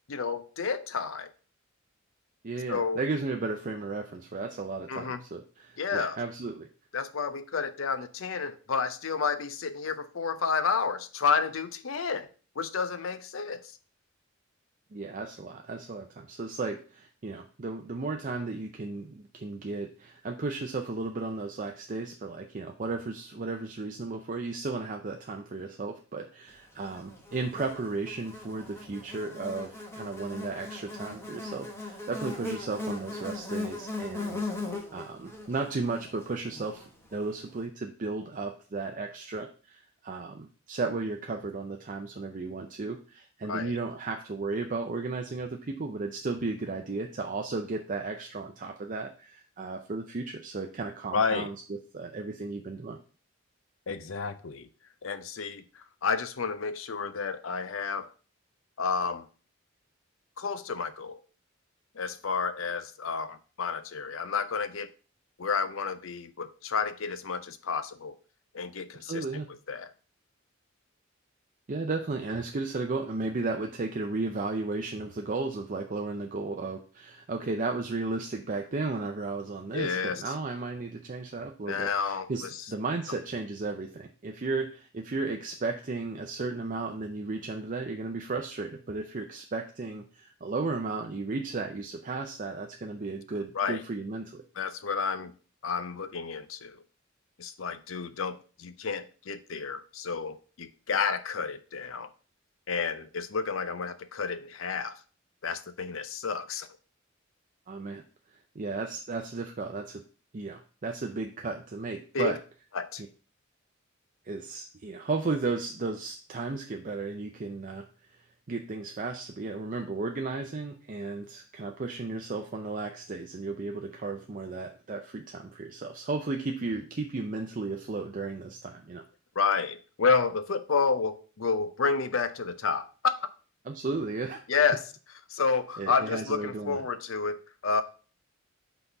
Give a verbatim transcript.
you know, dead time. Yeah, yeah, that So gives me a better frame of reference for that's a lot of time, mhm, so, yeah, yeah, absolutely. that's why we cut it down to ten, but I still might be sitting here for four or five hours trying to do ten, which doesn't make sense. Yeah, that's a lot. That's a lot of time. So it's like, you know, the the more time that you can can get, I'd push yourself a little bit on those lax days, but like, you know, whatever's whatever's reasonable for you, you still want to have that time for yourself. But um, in preparation for the future of kind of wanting that extra time for yourself, definitely push yourself on those rest days and um, not too much, but push yourself noticeably to build up that extra. Um, so that way you're covered on the times whenever you want to, and then Right. you don't have to worry about organizing other people. But it'd still be a good idea to also get that extra on top of that uh, for the future. So it kind of Right. compounds with uh, everything you've been doing. Exactly. And see, I just want to make sure that I have um, close to my goal as far as um, monetary. I'm not going to get where I want to be, but try to get as much as possible and get Absolutely, consistent yeah. with that. Yeah, definitely. And it's good to set a goal. And maybe that would take it a reevaluation of the goals of like lowering the goal of, okay, that was realistic back then whenever I was on this, but Yes. now I might need to change that up a little bit. Now, Because the let's. mindset changes everything. If you're if you're expecting a certain amount and then you reach under that, you're gonna be frustrated. But if you're expecting a lower amount and you reach that, you surpass that, that's gonna be a good good Right. for you mentally. That's what I'm I'm looking into. It's like, dude, don't you can't get there, so you gotta cut it down. And it's looking like I'm gonna have to cut it in half. That's the thing that sucks. Oh man. Yeah, that's that's difficult. That's a you know, that's a big cut to make. Big But cut. is you know hopefully those those times get better and you can uh, get things faster. But yeah, remember organizing and kind of pushing yourself on the lax days, and you'll be able to carve more of that that free time for yourself. So hopefully keep you keep you mentally afloat during this time. You know, Right. Well, the football will will bring me back to the top. absolutely, yeah, Yes. So yeah. I'm It just has a way of looking doing that. forward to it. Uh,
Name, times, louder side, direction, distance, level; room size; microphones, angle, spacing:
voice 1, 0.1-1.3 2.7-3.0 4.9-5.2 5.8-6.2 6.9-12.3 12.6-13.6 43.5-43.8 51.1-51.5 53.9-54.7 55.0-58.1 58.8-59.3 60.4-61.2 61.9-64.9 65.4-68.1 68.5-69.4 69.7-69.9 79.7-80.2 81.7-82.5 93.5-93.8 94.6-95.3 95.6-96.8 97.4-102.1 102.7-105.0 105.4-106.7 112.1-112.3 112.7-113.0 129.4-133.3 134.5-134.8 135.3-137.8, left 5 dB, 75° left, 0.6 m, -30 dB
voice 2, 2.4-6.7 14.9-34.4 34.9-53.0 69.0-69.5 71.7-94.4 107.7-108.0 108.5-110.0 110.3-112.4 114.3-118.2 118.5-129.0 133.7-134.4 135.8-136.8, right 3 dB, 40° right, 0.5 m, -34 dB
Buzz, 26.8-37.2, left 2 dB, 15° left, 1.1 m, -39 dB
5.6 x 4.1 x 5.8 m
head